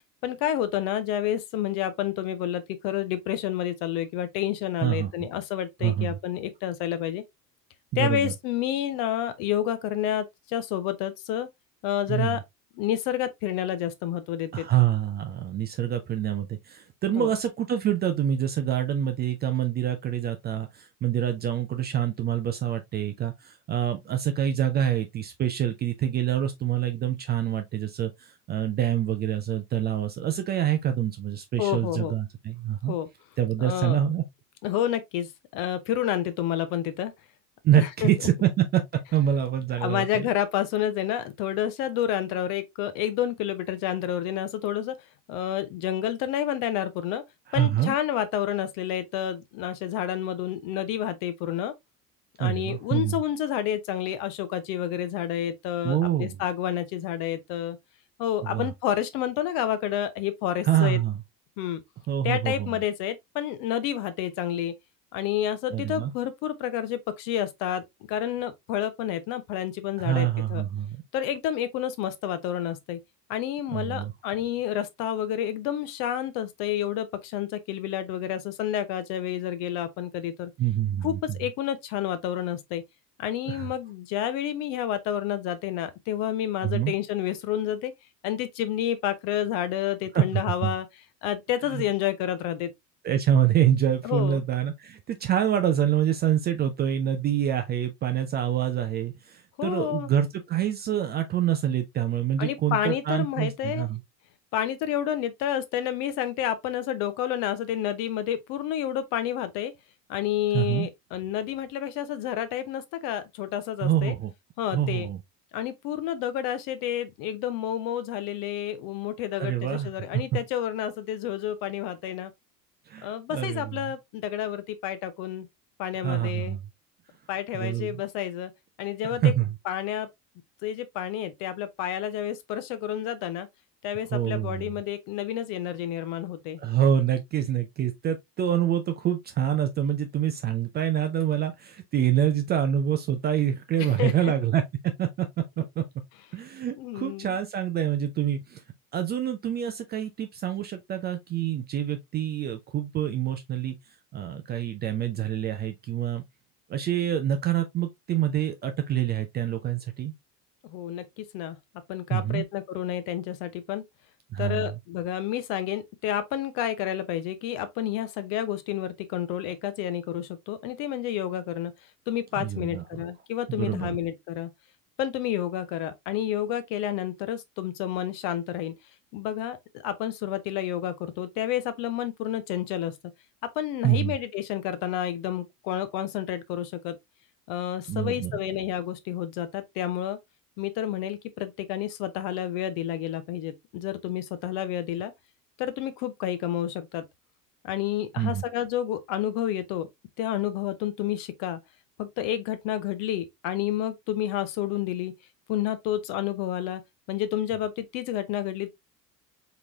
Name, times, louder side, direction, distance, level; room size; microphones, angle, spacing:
voice 1, 0.2-7.2 8.0-11.5 11.8-12.4 12.8-14.7 17.1-17.3 31.6-32.1 32.9-33.1 33.6-34.0 34.6-37.1 37.8-38.1 39.8-45.0 45.3-47.2 47.5-51.7 52.4-57.8 58.2-61.0 61.6-61.8 62.2-64.7 65.1-70.6 71.1-73.0 73.3-80.5 81.0-82.8 83.2-87.9 88.2-90.9 91.2-92.7 94.0-94.4 99.6-100.1 102.4-103.9 104.5-109.7 110.1-114.1 114.6-115.1 115.5-122.3 123.0-125.5 125.8-126.6 127.3-128.5 128.8-129.3 129.7-130.1 130.6-133.5 133.8-136.6 143.8-144.3 146.8-147.4 160.6-161.6 161.9-163.8 164.4-171.7 172.1-174.5 175.0-178.7 179.1-179.6 179.8-182.9 183.4-187.0 187.5-190.2 190.6-195.1 195.6-197.0 197.6-199.9 200.2-201.6 202.0-205.1 205.5-206.8 207.1-208.7, left 11 dB, 45° left, 0.9 m, -29 dB
voice 2, 4.8-5.1 5.8-6.1 7.9-8.3 12.1-12.4 14.5-32.9 33.4-34.2 37.6-38.8 39.1-40.3 47.5-47.9 52.4-53.2 55.8-56.4 58.4-58.7 60.6-61.2 62.1-62.8 65.7-66.1 70.0-71.0 73.7-74.1 80.6-81.2 83.5-83.7 86.6-86.9 90.1-90.7 91.7-91.8 93.0-104.0 110.5-110.9 113.8-114.3 114.7-115.2 119.4-120.2 122.9-123.8 126.0-126.6 127.5-128.0 129.0-129.5 134.1-134.7 136.6-145.8 146.3-148.6 148.9-153.8 154.1-156.2 156.7-160.1 162.1-162.4 164.3-164.7 172.4-173.0 173.6-174.0 183.8-184.1 187.9-188.4 198.2-198.4, right 11 dB, 20° right, 0.5 m, -26 dB
4.6 x 3.9 x 2.7 m
figure-of-eight pair, 70°, 48 cm